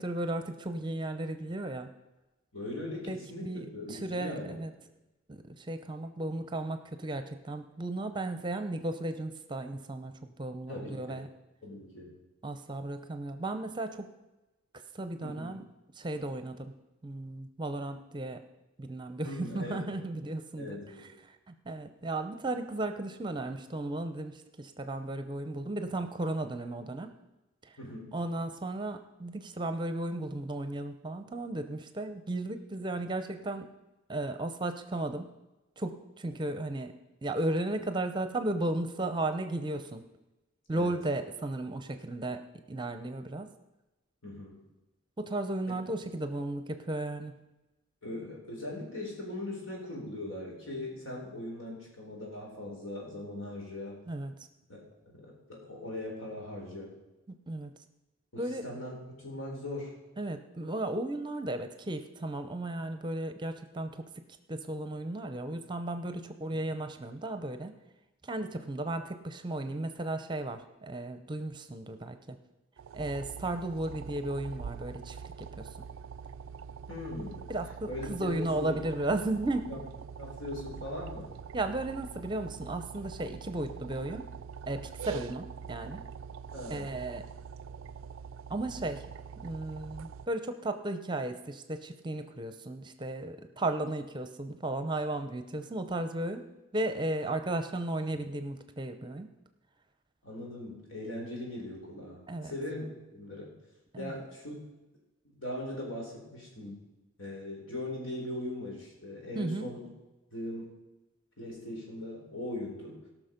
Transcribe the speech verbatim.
böyle artık çok iyi yerler ediliyor ya. Öyle öyle Tek kesinlikle bir türe katılıyorum. evet e, şey kalmak, bağımlı kalmak kötü gerçekten. Buna benzeyen League of Legends'da insanlar çok bağımlı Tabii oluyor ki. ve Tabii ki. asla bırakamıyor. Ben mesela çok kısa bir Hı hı. dönem şey de oynadım. Hmm, Valorant diye bilinen bir Hı, oyun evet. var biliyorsundur. Evet. Evet ya bir tane kız arkadaşım önermişti onu bana demişti ki işte ben böyle bir oyun buldum. Bir de tam korona dönemi o dönem. Hı hı. Ondan sonra dedik işte ben böyle bir oyun buldum bunu oynayalım falan. Tamam dedim işte girdik biz yani gerçekten e, asla çıkamadım. Çok çünkü hani ya öğrenene kadar zaten böyle bağımlısı haline geliyorsun. LoL Evet. de sanırım o şekilde ilerliyor biraz. Hı hı. O tarz oyunlarda o şekilde bağımlılık yapıyor yani. Ö- Özellikle işte bunun üstüne kurguluyorlar ki sen oyundan çıkama, daha fazla zaman harca, Evet. e, e, oraya para harca. Evet. Bu Böyle sistemden kurtulmak zor. evet o o oyunlar da evet keyif tamam ama yani böyle gerçekten toksik kitlesi olan oyunlar ya o yüzden ben böyle çok oraya yanaşmıyorum daha böyle kendi çapımda ben tek başıma oynayayım mesela şey var e, duymuşsundur belki e, Stardew Valley diye bir oyun var böyle çiftlik yapıyorsun Hmm. biraz kı- Böyle kız oyunu olabilir gidiyorsun, biraz kap- kaplıyorsun falan mı? ya böyle nasıl biliyor musun aslında şey iki boyutlu bir oyun e, piksel oyunu yani. Ha. E, Ama şey hmm, böyle çok tatlı hikayesi işte çiftliğini kuruyorsun işte tarlanı ekiyorsun falan hayvan büyütüyorsun o tarz bir oyun. Ve e, arkadaşlarınla oynayabildiğin multiplayer bir oyun. Anladım. Eğlenceli geliyor kulağa. Evet. Severim bunları. Ya Evet. şu daha önce de bahsetmiştim. Ee, Journey diye bir oyun var işte. Hı En hı. son aldığım PlayStation'da o oyundu.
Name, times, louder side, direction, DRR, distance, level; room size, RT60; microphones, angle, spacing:
voice 1, 0.0-1.9 3.1-4.7 5.3-11.3 12.4-14.1 14.9-15.6 15.9-16.7 17.0-18.4 18.8-20.8 21.3-27.1 27.6-27.7 28.1-33.7 34.1-35.3 35.8-36.9 37.2-40.0 40.7-42.4 42.7-43.5 45.2-47.3 54.1-54.3 57.5-57.7 58.4-58.6 60.2-64.0 64.5-67.7 68.2-72.4 72.9-75.7 77.5-79.7 81.5-84.3 84.7-86.0 86.7-87.2 88.5-89.0 89.4-96.4 96.7-99.3 102.3-102.5 103.9-104.1 109.4-109.7, right 2 dB, 25° right, 9 dB, 0.7 m, -35 dB
voice 2, 2.5-4.6 10.7-11.2 11.6-12.2 15.2-15.5 19.2-19.8 20.6-21.1 27.8-28.1 40.7-40.9 44.2-44.6 48.0-54.0 54.7-54.8 55.1-56.9 58.3-59.9 76.9-77.5 77.9-78.8 79.7-79.8 80.2-81.3 86.5-87.1 100.2-102.9 103.1-103.5 104.0-104.5 105.2-106.8 107.2-109.9 110.3-110.7 111.4-113.0, left 1 dB, 80° left, -1 dB, 3.9 m, -40 dB
sound 1, 72.8-90.3, right 6 dB, 80° right, 0.3 m, -44 dB
17.5 x 6.1 x 5.2 m, 1.0 s
head